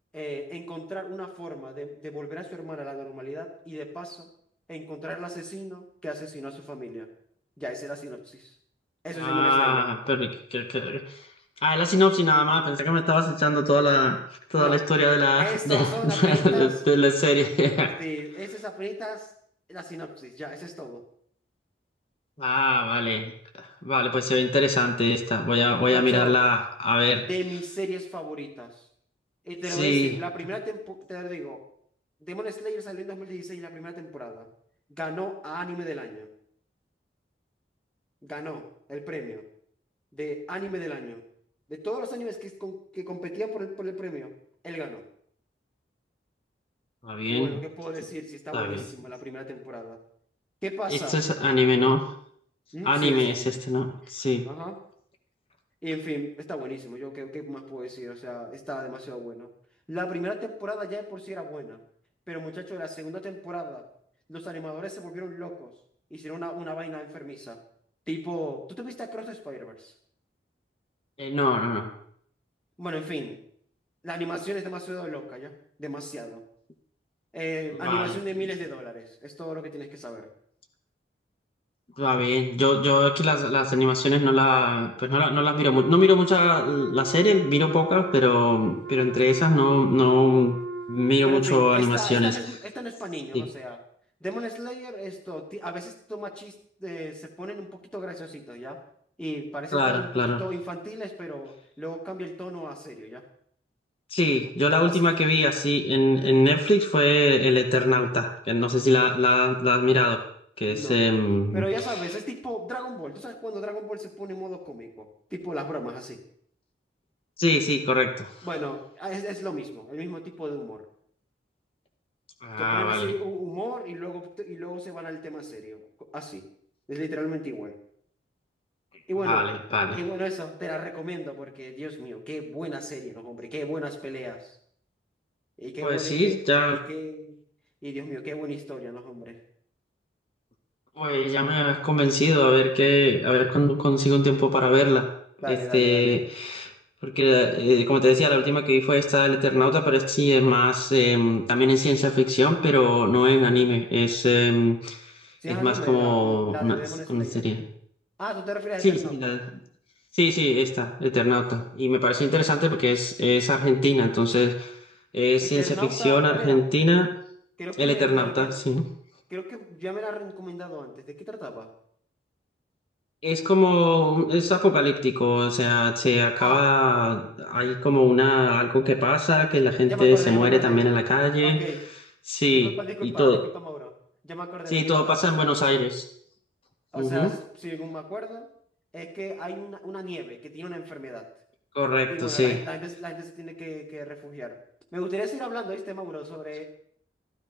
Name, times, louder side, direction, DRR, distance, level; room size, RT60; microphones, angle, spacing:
voice 1, 0.1-4.3 4.7-7.1 7.6-8.5 9.0-9.8 14.5-14.8 15.4-16.8 18.0-19.3 19.7-21.0 25.8-26.4 27.3-28.9 29.4-31.6 32.2-34.5 34.9-36.3 38.2-39.5 40.1-41.2 41.7-44.3 44.6-45.0 47.3-50.0 50.6-51.2 51.8-52.0 52.7-53.6 54.4-54.8 55.8-59.5 59.9-61.8 62.3-63.9 64.3-65.7 66.1-67.6 68.1-69.9 72.8-73.4 74.0-76.4 77.3-80.3 91.3-93.8 94.2-98.8 99.2-103.3 104.9-105.0 110.7-111.0 111.5-116.2 118.4-120.8 122.6-125.8 126.1-126.4 126.9-127.8 129.1-129.5 129.9-134.6 135.6-136.4 136.7-137.4 137.8-139.4 145.4-146.2 155.4-157.4 158.2-159.3 162.2-162.5 165.4-166.6 167.6-168.6 169.3-171.7 176.4-176.7 179.9-180.8 181.4-181.8 182.5-183.9 184.2-185.6 186.9-188.5 188.9-191.3 192.1-194.6 194.9-196.6, equal, 5° left, 2 dB, 2.3 m, -35 dB
voice 2, 9.2-11.0 11.6-14.2 14.5-17.9 22.4-23.3 23.6-27.2 29.7-30.1 47.0-47.5 48.5-48.8 50.9-52.0 52.9-53.3 53.7-54.4 71.2-71.9 77.8-78.1 82.0-90.6 90.9-92.4 93.3-93.4 99.7-100.4 104.1-110.2 110.6-111.6 117.4-118.3 122.4-123.1 129.3-130.0 135.8-136.8 141.0-145.1 145.5-146.7 147.0-155.0 155.5-156.8 157.1-157.6 158.8-159.4 160.1-164.7 165.1-167.1 167.8-168.8 173.2-181.6 182.3-182.7 183.0-183.4 184.7-186.0 187.0-187.3 191.8-192.6, left 1 dB, 30° left, 6 dB, 1.7 m, -22 dB
Wind instrument woodwind instrument, 85.7-91.5, right 3 dB, 75° right, 1.3 m, -35 dB
14.5 x 13.5 x 5.3 m, 0.63 s
head